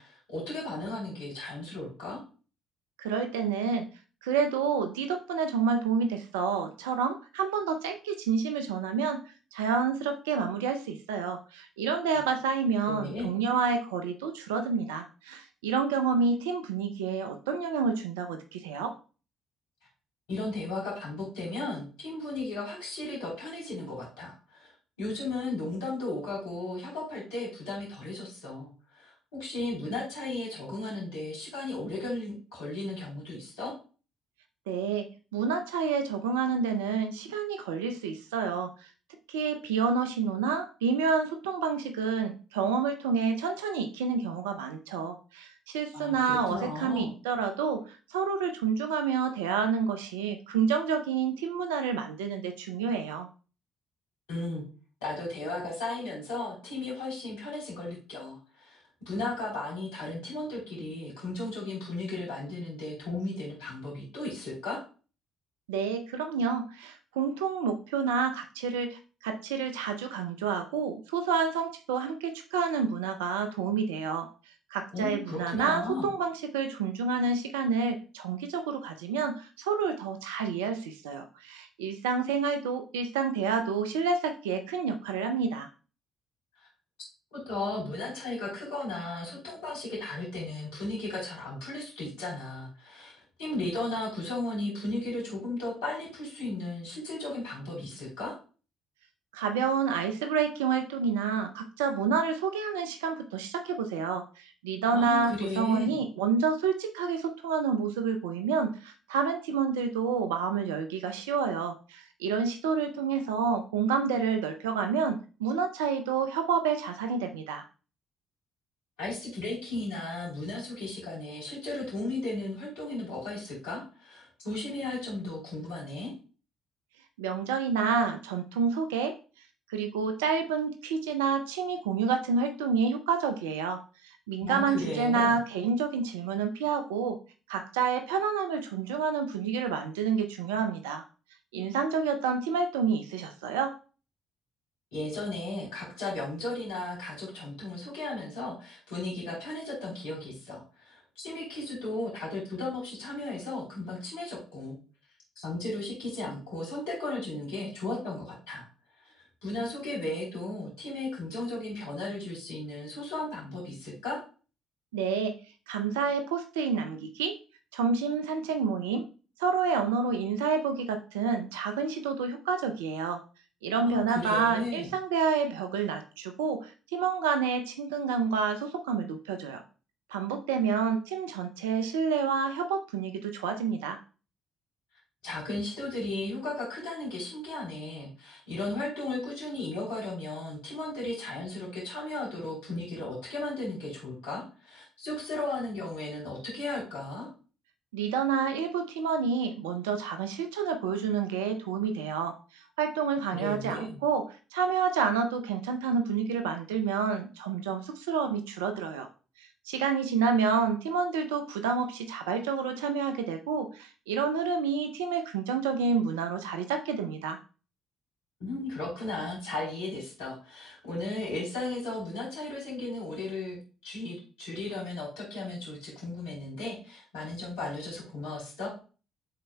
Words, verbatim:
어떻게 반응하는 게 자연스러울까? 그럴 때는 "그래도 네 덕분에 정말 도움이 됐어."처럼 한 번 더 짧게 진심을 전하면 자연스럽게 마무리할 수 있어요. 이런 대화가 쌓이면 그래. 동료와의 거리도 줄어듭니다. 이런 경험이 팀 분위기에 어떤 영향을 준다고 느끼세요? 이런 대화가 반복되면 팀 분위기가 확실히 더 편해지는 것 같아. 요즘은 농담도 오가고 협업할 때 부담이 덜해졌어. 혹시 문화 차이에 적응하는데 시간이 오래 걸리, 걸리는 경우도 있어? 네, 문화 차이에 적응하는 데는 시간이 걸릴 수 있어요. 특히 비언어 신호나 미묘한 소통 방식은 경험을 통해 천천히 익히는 경우가 많죠. 아, 실수나 어색함이 그렇구나. 있더라도 서로를 존중하며 대화하는 것이 긍정적인 팀 문화를 만드는 데 중요해요. 음, 나도 대화가 쌓이면서 팀이 훨씬 편해진 걸 느껴. 문화가 많이 다른 팀원들끼리 긍정적인 분위기를 만드는데 도움이 되는 방법이 또 있을까? 네, 그럼요. 공통 목표나 가치를, 가치를 자주 강조하고 소소한 성취도 함께 축하하는 문화가 도움이 돼요. 각자의 오, 문화나 그렇구나. 소통 방식을 존중하는 시간을 정기적으로 가지면 서로를 더 잘 이해할 수 있어요. 일상생활도, 일상 대화도 신뢰 쌓기에 큰 역할을 합니다. 부터 문화 차이가 크거나 소통 방식이 다를 때는 분위기가 잘 안 풀릴 수도 있잖아. 팀 리더나 구성원이 분위기를 조금 더 빨리 풀 수 있는 실질적인 방법이 있을까? 가벼운 아이스 브레이킹 활동이나 각자 문화를 소개하는 시간부터 시작해 보세요. 아, 리더나 그래. 구성원이 먼저 솔직하게 소통하는 모습을 보이면 다른 팀원들도 마음을 열기가 쉬워요. 이런 시도를 통해서 공감대를 넓혀가면 문화 차이도 협업의 자산이 됩니다. 아이스 브레이킹이나 문화 소개 시간에 실제로 도움이 되는 활동에는 뭐가 있을까? 조심해야 할 점도 궁금하네. 명절이나 전통 소개, 그리고 짧은 퀴즈나 취미 공유 같은 활동이 효과적이에요. 아, 민감한 주제나 그래. 개인적인 질문은 피하고 각자의 편안함을 존중하는 분위기를 만드는 게 중요합니다. 인상적이었던 팀 활동이 있으셨어요? 예전에 각자 명절이나 가족 전통을 소개하면서 분위기가 편해졌던 기억이 있어. 취미 퀴즈도 다들 부담 없이 참여해서 금방 친해졌고, 강제로 시키지 않고 선택권을 주는 게 좋았던 것 같아. 문화 소개 외에도 팀에 긍정적인 변화를 줄 수 있는 소소한 방법이 있을까? 네, 감사의 포스트잇 남기기, 점심 산책 모임, 서로의 언어로 인사해보기 같은 작은 시도도 효과적이에요. 이런 아, 변화가 그래. 일상 대화의 벽을 낮추고 팀원 간의 친근감과 소속감을 높여줘요. 반복되면 팀 전체의 신뢰와 협업 분위기도 좋아집니다. 작은 시도들이 효과가 크다는 게 신기하네. 이런 활동을 꾸준히 이어가려면 팀원들이 자연스럽게 참여하도록 분위기를 어떻게 만드는 게 좋을까? 쑥스러워하는 경우에는 어떻게 해야 할까? 리더나 일부 팀원이 먼저 작은 실천을 보여주는 게 도움이 돼요. 활동을 강요하지 그래. 않고 참여하지 않아도 괜찮다는 분위기를 만들면 점점 쑥스러움이 줄어들어요. 시간이 지나면 팀원들도 부담 없이 자발적으로 참여하게 되고 이런 흐름이 팀의 긍정적인 문화로 자리 잡게 됩니다. 음, 그렇구나. 잘 이해됐어. 오늘 일상에서 문화 차이로 생기는 오해를 줄이, 줄이려면 어떻게 하면 좋을지 궁금했는데, 많은 정보 알려줘서 고마웠어.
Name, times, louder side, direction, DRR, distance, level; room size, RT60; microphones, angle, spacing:
voice 1, 0.0-2.2 12.9-13.3 20.3-24.7 25.0-33.7 45.9-47.1 54.3-54.6 55.0-58.8 59.0-64.8 74.9-76.1 86.6-86.7 87.3-93.1 93.4-98.3 104.9-106.0 119.0-126.1 134.4-135.4 144.9-154.8 155.3-158.7 159.0-159.1 159.4-164.2 173.7-174.9 185.2-197.3 203.3-204.0 218.4-228.7, left 2 dB, 80° left, -4 dB, 3.3 m, -35 dB
voice 2, 3.0-3.9 4.2-9.2 9.5-18.9 34.7-38.9 39.3-53.3 65.7-74.3 74.7-85.7 99.3-117.6 127.2-129.1 129.7-133.8 134.0-137.2 137.5-141.0 141.5-143.8 164.9-165.4 165.7-167.4 167.7-169.1 169.4-173.2 173.6-179.6 180.1-184.0 197.9-209.1 209.4-217.4, right 6 dB, 80° right, 7 dB, 0.5 m, -29 dB
11.5 x 4.4 x 2.2 m, 0.36 s
hypercardioid pair, 50°, 0 cm